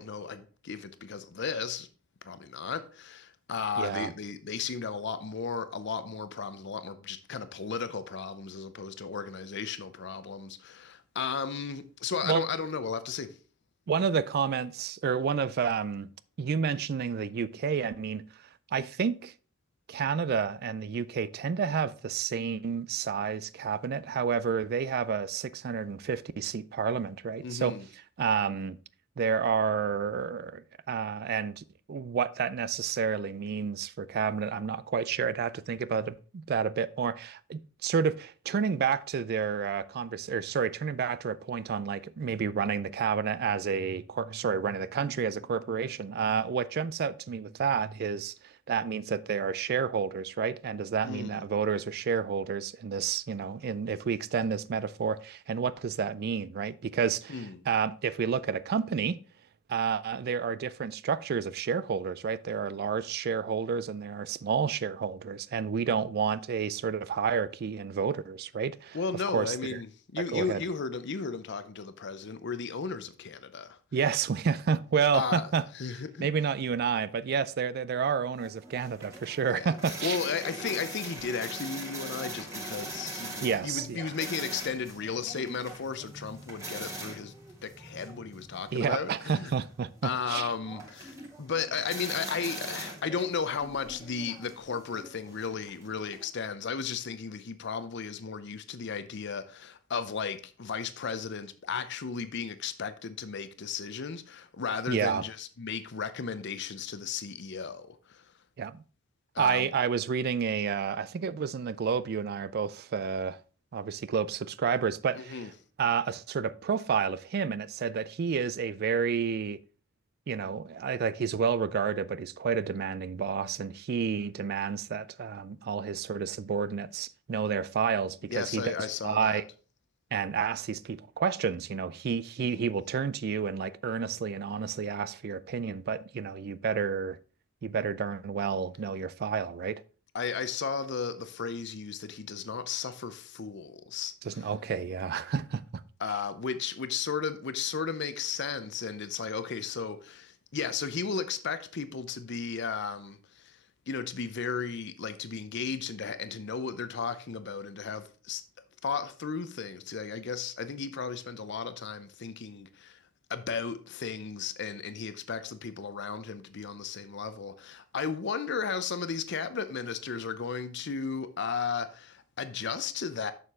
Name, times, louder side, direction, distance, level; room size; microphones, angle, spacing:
voice 1, 0.0-1.9 2.2-13.3 27.4-27.9 51.0-51.4 57.3-57.6 68.9-73.8 75.1-75.5 75.7-76.3 79.5-79.7 80.0-87.3 87.6-89.5 90.0-108.2 109.3-109.7 115.1-115.5 128.3-129.4 132.5-132.6 140.1-144.5 146.0-153.6 153.9-158.4 158.8-163.0 163.3-173.3, left 6 dB, 60° left, 0.6 m, -35 dB
voice 2, 3.8-4.1 12.2-12.5 13.9-16.1 16.4-18.2 18.7-19.3 19.9-27.7 28.2-28.8 29.2-59.2 59.7-69.0 69.3-69.8 70.2-70.6 73.9-75.6 76.2-80.2 83.4-84.1 88.7-90.5 104.9-105.2 108.6-108.8 109.4-113.4 113.7-115.5 115.8-119.6 120.3-128.7 129.0-129.4 130.1-137.2 137.6-139.8 144.2-145.8, right 6 dB, 50° right, 0.3 m, -30 dB
sound 1, 78.4-96.3, right 2 dB, 15° right, 1.7 m, -42 dB
6.7 x 6.6 x 3.6 m
head